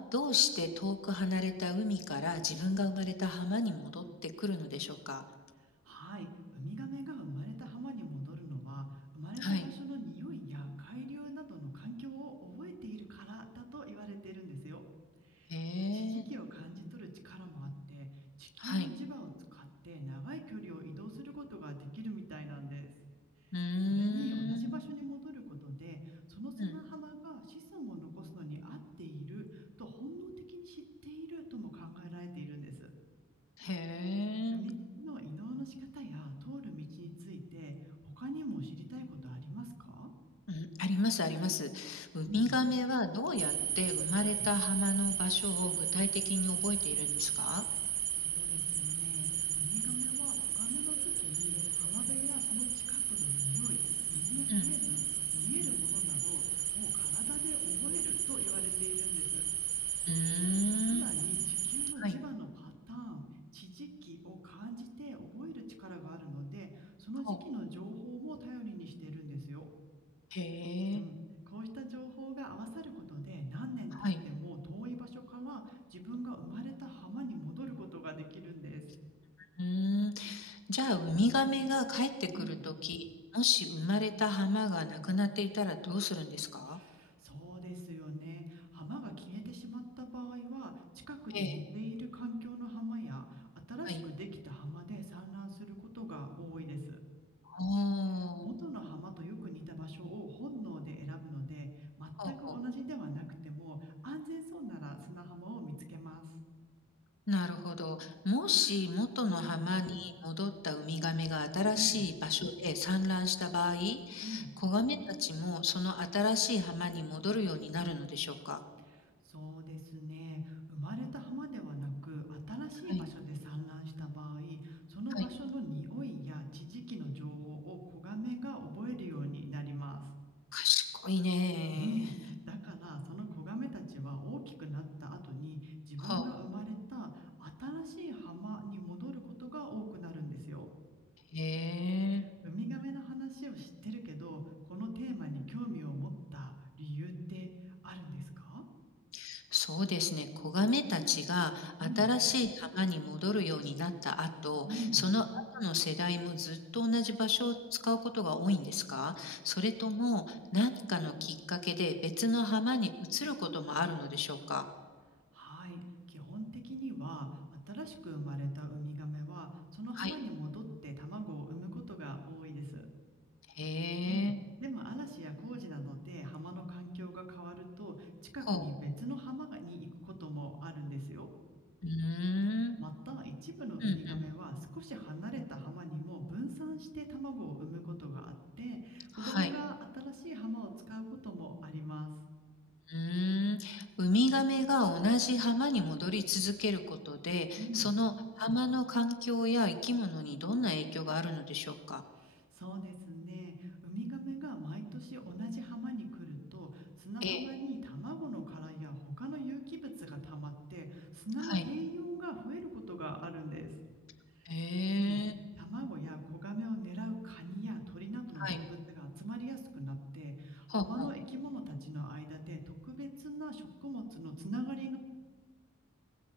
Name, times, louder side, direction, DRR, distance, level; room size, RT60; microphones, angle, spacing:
voice 1, 0.1-5.2 9.4-9.7 15.5-16.2 18.6-18.9 23.5-24.8 26.6-26.8 33.6-34.6 40.5-47.6 54.5-54.7 60.1-61.1 62.0-62.2 67.3-67.4 70.3-71.0 74.0-74.2 79.6-83.0 83.3-86.8 91.3-91.6 93.9-94.0 97.5-98.5 102.2-102.6 107.3-118.6 122.9-123.1 125.1-125.3 130.5-132.0 136.0-136.3 141.3-142.2 149.1-155.2 155.5-157.6 157.8-164.7 170.0-170.1 173.6-174.4 178.5-178.7 181.8-182.7 183.8-184.2 189.2-189.5 192.9-202.0 207.2-207.4 211.4-211.7 214.5-215.4 218.4-218.6 220.7-221.1, left 3 dB, 75° left, 8 dB, 2.0 m, -33 dB
voice 2, 5.9-8.9 9.1-14.9 15.3-15.6 15.9-18.1 18.4-22.9 23.9-32.9 34.5-34.7 35.0-37.7 38.0-40.1 42.2-42.6 48.2-53.8 54.1-55.1 55.3-56.4 56.7-59.4 60.9-63.2 63.5-69.7 70.5-70.6 70.9-71.2 71.5-78.8 82.3-82.7 86.7-90.7 91.1-97.0 98.4-106.3 109.2-109.6 111.7-112.1 114.2-114.6 118.8-130.1 131.7-140.7 142.1-144.4 144.7-147.5 147.8-148.6 151.8-152.2 154.6-155.0 165.3-165.8 166.1-172.9 174.0-174.3 174.6-181.3 182.8-192.1 197.6-197.9 202.2-213.7 214.9-215.2 215.6-225.0, right 1 dB, 85° right, 5 dB, 3.5 m, -43 dB
sound 1, 43.4-61.9, right 12 dB, 50° right, 1.2 m, -34 dB
24.0 x 21.0 x 8.5 m, 1.5 s
head